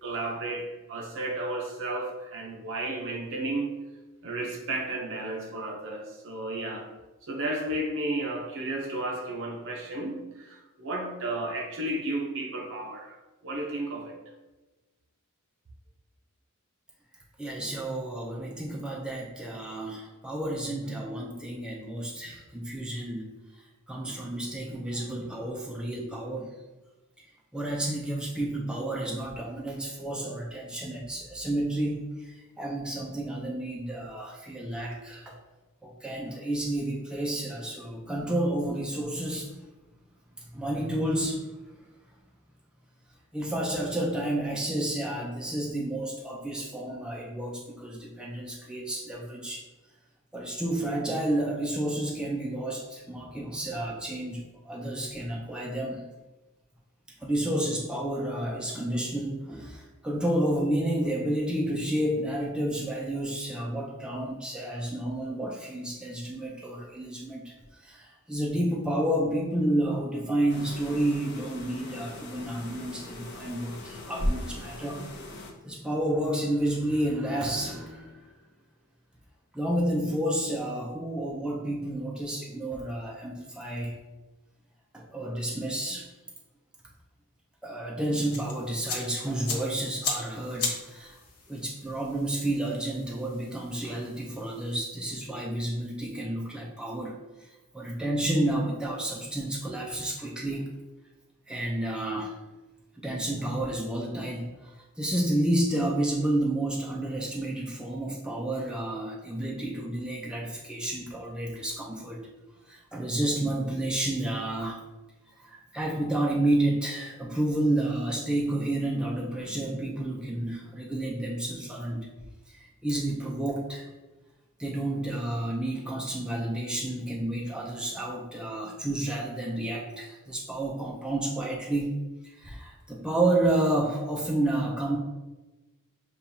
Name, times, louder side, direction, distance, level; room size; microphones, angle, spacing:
voice 1, 0.0-3.9 4.2-6.9 7.2-13.2 13.4-14.2, right 2 dB, 60° right, 0.7 m, -33 dB
voice 2, 17.4-23.3 23.9-26.5 27.5-35.3 35.8-39.5 40.5-41.5 43.3-49.6 50.3-56.0 57.2-75.0 75.6-78.2 79.5-83.9 84.9-86.1 87.6-91.2 91.5-97.2 97.7-100.7 101.5-102.3 103.0-104.7 105.0-112.3 112.7-114.8 115.4-122.1 122.5-123.9 124.6-132.0 132.4-135.0, right 1 dB, 5° right, 0.4 m, -30 dB
sound 1, 70.5-75.5, left 1 dB, 50° left, 0.7 m, -37 dB
sound 2, 88.3-94.7, left 4 dB, 85° left, 1.2 m, -38 dB
6.9 x 2.3 x 2.7 m
head